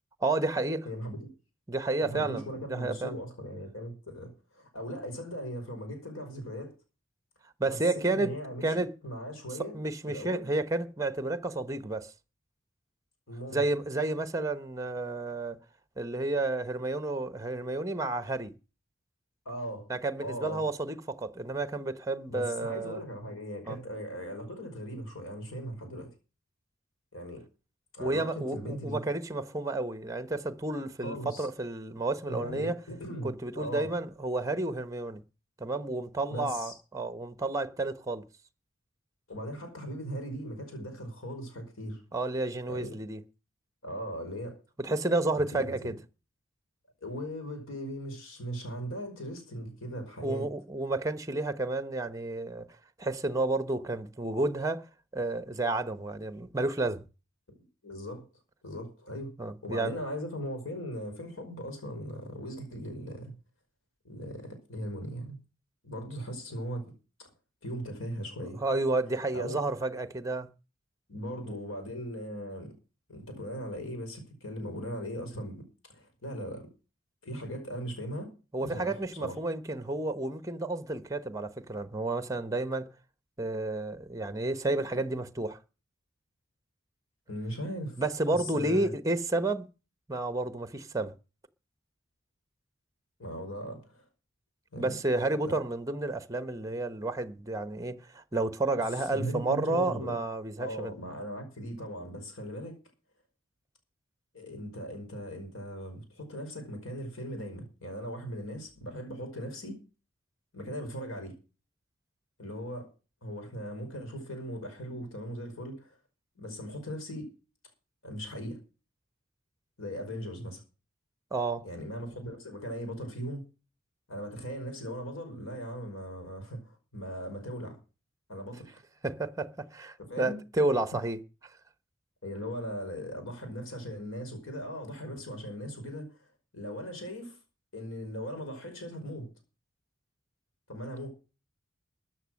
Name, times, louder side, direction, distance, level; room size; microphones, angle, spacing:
voice 1, 0.2-0.8 1.7-3.2 7.6-8.3 8.6-8.9 9.7-12.1 13.5-15.6 16.0-18.5 19.9-23.0 23.7-23.8 28.0-32.8 33.2-35.2 35.6-38.2 42.1-43.2 44.8-46.0 50.2-52.7 53.0-54.8 55.1-57.0 59.4-60.0 68.6-70.5 78.5-82.9 83.4-85.6 88.0-89.7 90.1-91.1 94.8-100.9 121.3-121.6 129.0-131.2, right 2 dB, 15° right, 1.0 m, -31 dB
voice 2, 0.9-1.3 2.0-6.7 7.7-9.7 10.1-10.5 13.3-13.6 19.5-19.9 20.2-20.7 22.3-26.1 27.1-27.4 27.9-29.0 31.0-31.5 32.3-33.9 36.3-36.7 39.3-42.0 42.7-42.9 43.8-44.6 45.3-45.9 47.0-50.5 57.5-58.2 58.6-59.3 59.6-63.3 64.0-65.4 65.8-66.9 67.2-67.3 67.6-68.6 69.3-69.6 71.1-72.7 73.1-76.7 77.2-78.3 78.6-79.4 87.3-88.0 88.3-88.9 93.2-94.0 94.7-95.0 95.4-95.6 98.7-98.8 99.1-100.2 100.6-102.8 104.3-109.8 110.5-111.3 112.4-112.9 113.2-116.0 116.4-117.3 118.0-118.6 119.8-120.6 121.6-123.4 124.1-127.8 128.3-128.8 130.1-130.4 132.2-136.2 136.5-137.4 137.7-139.3 140.7-141.1, equal, 85° left, 5.3 m, -39 dB
14.0 x 8.4 x 6.3 m
head